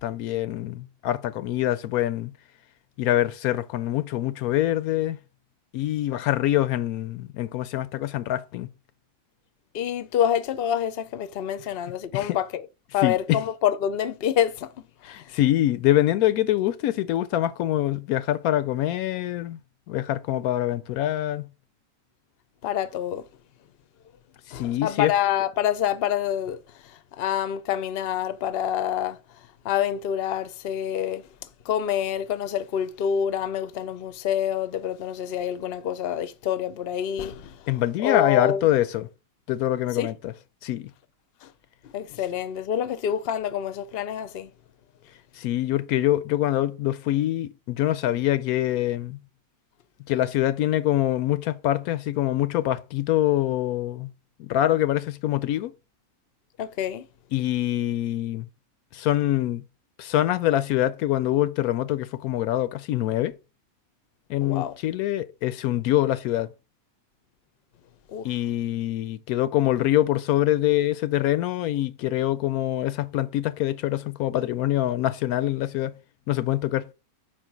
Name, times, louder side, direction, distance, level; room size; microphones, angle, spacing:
voice 1, 0.0-2.3 3.0-5.2 5.7-8.7 12.1-12.4 13.0-13.4 15.0-19.6 19.9-21.5 24.5-25.1 37.7-39.1 39.5-40.3 40.6-40.9 45.3-49.2 50.1-54.1 54.4-55.7 57.3-58.5 58.9-59.6 60.0-63.4 64.3-66.5 68.2-76.0 76.3-76.9, left 13 dB, 80° left, 1.0 m, -25 dB
voice 2, 9.7-12.6 12.9-14.7 15.0-15.4 22.6-23.3 24.5-29.2 29.6-31.3 31.6-37.7 38.0-38.6 39.9-40.1 41.4-41.5 41.8-44.5 56.6-57.1 64.4-64.7 68.1-68.3, left 9 dB, 55° left, 0.7 m, -27 dB
4.9 x 4.4 x 5.9 m
omnidirectional pair, 1.5 m